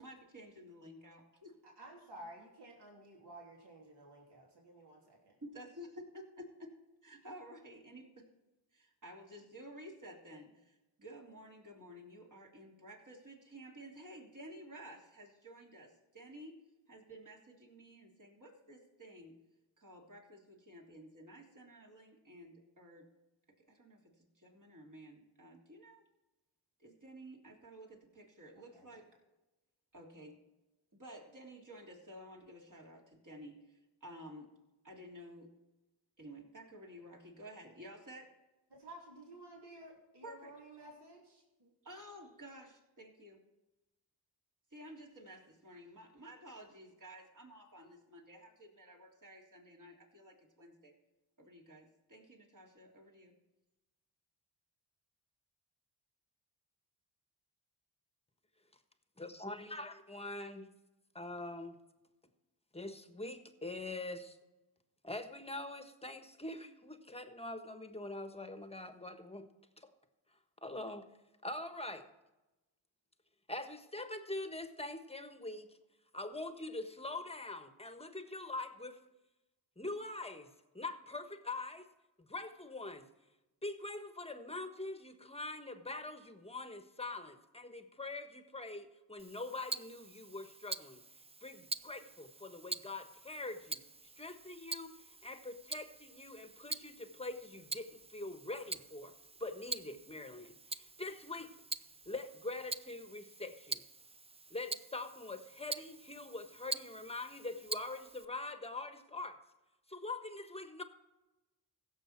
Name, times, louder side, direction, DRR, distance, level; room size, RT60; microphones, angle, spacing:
voice 1, 0.0-1.6 5.4-6.7 7.0-8.3 8.7-16.6 16.9-19.4 19.8-23.1 23.7-26.0 26.8-29.1 29.9-30.4 31.0-34.5 34.8-35.5 36.2-38.3 40.2-40.5 41.8-43.4 44.7-50.9 51.4-53.3, equal, 40° right, -1 dB, 3.3 m, -53 dB
voice 2, 1.6-5.4 28.7-29.0 38.7-41.7, right 1 dB, 60° right, -2 dB, 3.3 m, -54 dB
voice 3, 59.2-60.7 61.1-61.8 62.7-64.4 65.0-69.5 69.8-69.9 70.6-71.1 71.4-72.1 73.5-75.8 76.1-79.0 79.8-81.9 82.2-83.0 83.6-91.0 91.4-93.8 94.2-99.1 99.4-101.5 102.0-103.8 104.5-109.4 109.9-110.8, left 2 dB, 15° left, 8 dB, 1.3 m, -44 dB
Tick-tock, 89.2-108.3, right 3 dB, 15° right, 0.4 m, -46 dB
16.0 x 6.8 x 4.5 m, 1.0 s
cardioid pair, 50°, 46 cm